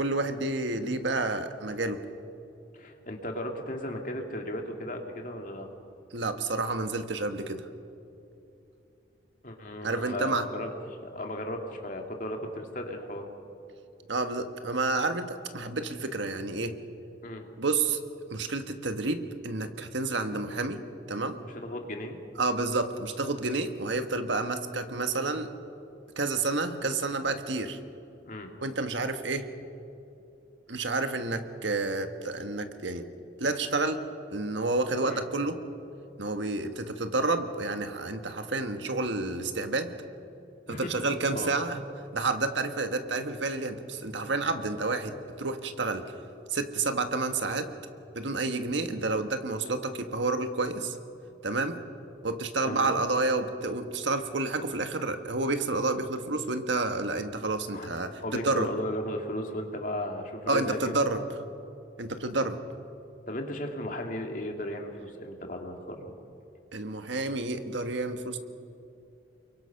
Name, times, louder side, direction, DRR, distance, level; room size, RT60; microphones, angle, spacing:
voice 1, 0.0-2.0 6.1-7.7 9.8-10.5 14.1-16.8 17.6-18.0 18.3-20.8 21.1-21.4 22.4-25.5 26.2-27.8 28.6-29.5 30.7-33.1 33.4-34.0 34.3-35.6 36.2-39.9 40.7-41.8 42.1-46.0 46.5-47.7 48.1-51.0 51.4-51.8 52.2-58.7 60.5-61.2 62.0-62.6 66.7-68.4, right 3 dB, 75° right, 7 dB, 1.5 m, -30 dB
voice 2, 2.7-5.7 9.4-10.7 11.0-13.3 17.2-17.5 21.4-22.2 28.2-28.5 35.0-35.2 40.7-40.9 41.3-41.5 52.6-52.9 57.7-57.9 58.2-61.2 63.3-66.1, left 1 dB, 45° left, 3 dB, 2.6 m, -35 dB
29.5 x 23.0 x 5.9 m, 2.7 s
head